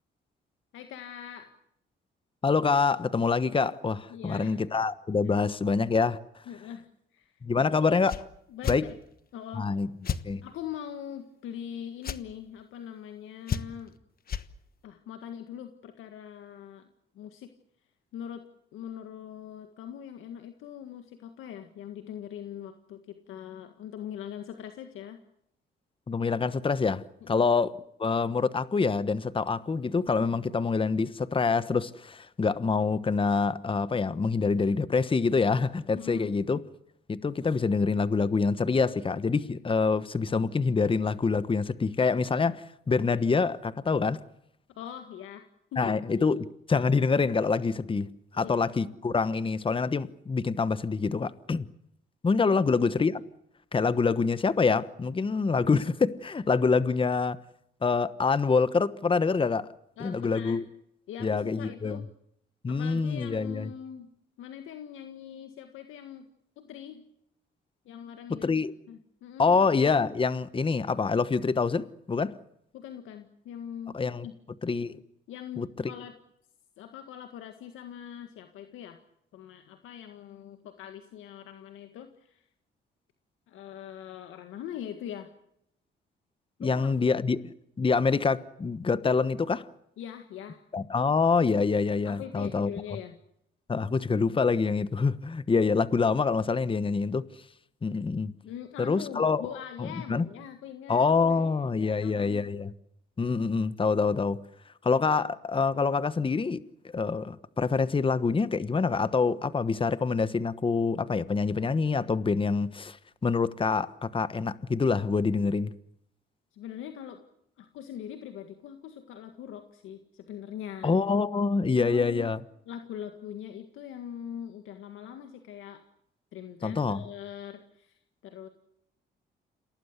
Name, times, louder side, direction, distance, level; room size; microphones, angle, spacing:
voice 1, 0.7-1.5 4.1-4.5 5.3-5.4 6.5-7.3 7.8-8.0 8.5-9.0 9.3-9.7 10.4-14.0 14.8-16.9 17.2-17.5 18.1-18.5 18.7-25.2 27.2-27.4 35.9-36.3 44.8-46.3 48.3-48.6 52.5-52.6 60.0-60.6 61.1-62.0 62.7-64.1 64.4-66.3 66.6-67.0 67.9-68.6 68.9-69.6 72.7-74.0 74.2-74.3 75.3-76.1 76.8-79.0 79.3-82.4 83.5-85.3 86.6-87.2 90.0-90.6 92.0-93.2 98.4-102.5 116.5-117.2 117.6-120.9 121.8-122.4 122.7-125.8 126.3-128.5, left 9 dB, 85° left, 1.8 m, -42 dB
voice 2, 2.4-6.2 7.4-8.2 8.7-8.8 9.5-9.9 10.2-10.4 26.1-36.6 37.1-44.2 45.8-48.1 48.3-51.7 52.2-53.2 53.7-57.4 57.8-59.7 60.0-60.6 61.2-62.0 62.6-63.7 68.3-68.7 69.4-72.4 73.9-74.3 74.6-75.0 75.6-75.9 86.6-87.4 87.8-89.7 90.7-92.7 93.7-97.2 97.8-98.3 98.8-99.4 99.8-100.3 100.9-102.7 103.2-104.4 104.8-106.6 106.9-113.0 113.2-115.7 120.8-122.4 126.6-127.0, left 4 dB, 25° left, 1.1 m, -26 dB
sound 1, 8.1-8.2 8.6-8.8 10.0-10.2 12.0-12.2 13.5-13.9 14.3-14.5, left 7 dB, 50° left, 1.3 m, -31 dB
28.0 x 18.0 x 8.2 m
cardioid pair, 90°, 20 cm